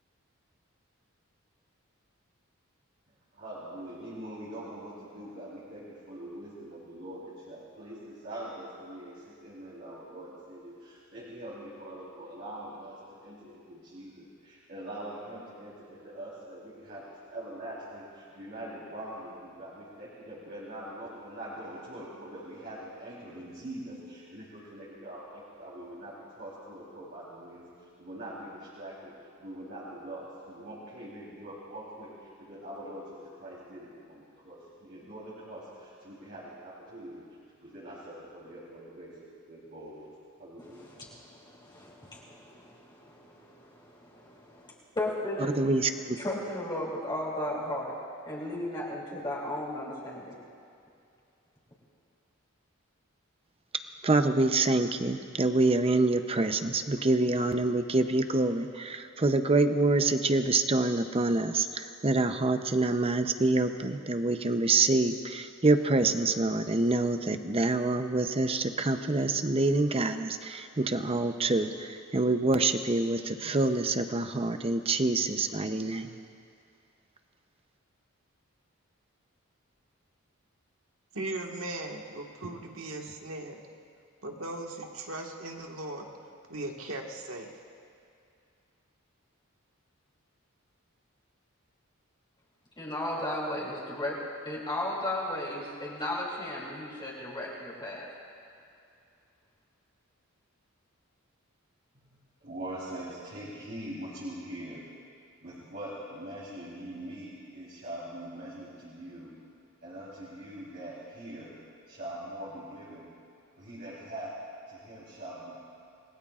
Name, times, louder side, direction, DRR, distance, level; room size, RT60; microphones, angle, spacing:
voice 1, 3.3-37.3 37.6-39.2 39.5-40.1 40.4-40.9 102.4-104.9 105.4-109.3 109.8-111.5 111.9-113.1 113.6-114.4 114.7-115.6, right 1 dB, 50° right, -8 dB, 3.7 m, -43 dB
voice 2, 40.6-45.5 46.2-47.9 48.2-50.4 92.8-98.1, left 1 dB, 20° left, -7 dB, 3.2 m, -35 dB
voice 3, 45.6-45.9 54.0-76.2, right 2 dB, 25° right, 8 dB, 0.7 m, -26 dB
voice 4, 81.1-83.6 84.2-86.1 86.5-87.5, right 2 dB, 70° right, 1 dB, 1.7 m, -38 dB
28.5 x 20.5 x 2.5 m, 2.4 s
head